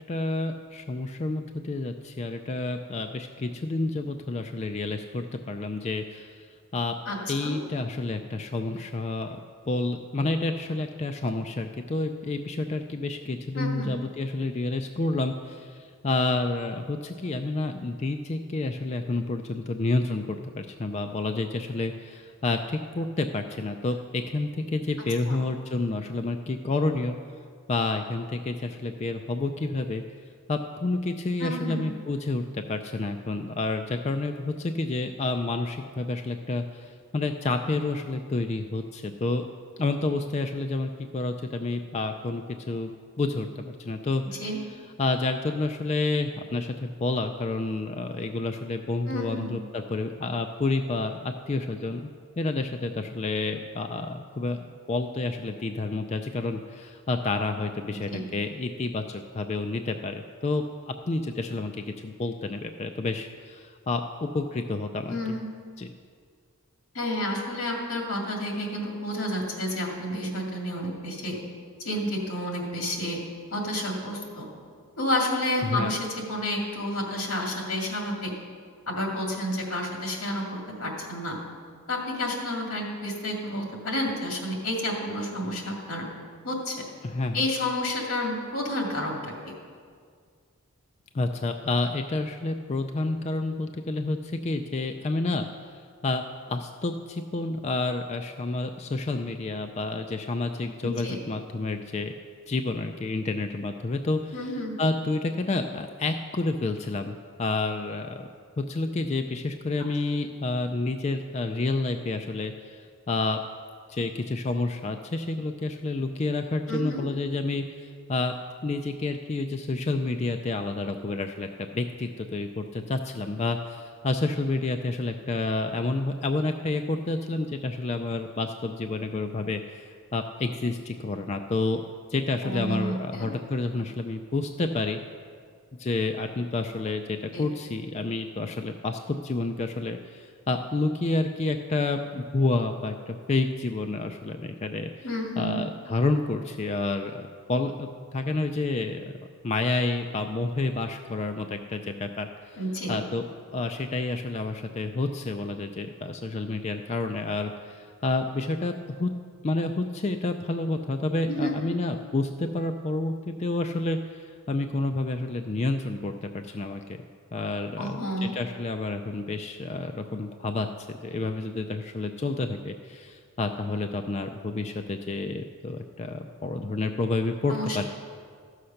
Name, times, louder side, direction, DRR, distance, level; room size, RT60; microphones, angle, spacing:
voice 1, 0.0-6.5 6.7-6.9 7.3-9.3 9.7-27.2 27.7-30.0 30.5-39.4 39.8-44.4 45.0-52.1 52.4-65.1 65.8-65.9 75.6-75.9 87.0-87.4 91.1-95.5 96.0-96.2 96.5-102.1 102.5-104.5 104.8-108.2 108.6-113.4 113.9-118.3 118.6-121.5 121.7-131.8 132.1-135.0 135.8-145.1 145.4-149.0 149.4-152.6 152.9-153.2 153.5-158.7 159.0-159.1 159.4-166.8 167.3-168.0 168.3-177.9, left 2 dB, 30° left, 6 dB, 0.3 m, -29 dB
voice 2, 7.1-7.6 13.5-13.9 25.3-25.4 31.4-31.8 44.4-44.6 49.1-49.6 58.1-58.2 65.1-65.5 66.9-71.4 71.8-73.2 73.5-74.4 75.0-78.3 78.9-80.4 80.8-81.4 81.9-86.1 86.4-86.8 87.3-89.5 100.8-101.2 104.3-104.8 116.7-117.0 132.4-133.3 137.3-137.5 145.0-145.6 152.6-153.0 161.3-161.5 167.8-168.3 177.5-177.9, left 1 dB, 85° left, 0 dB, 2.2 m, -30 dB
14.0 x 6.5 x 5.7 m, 2.1 s
head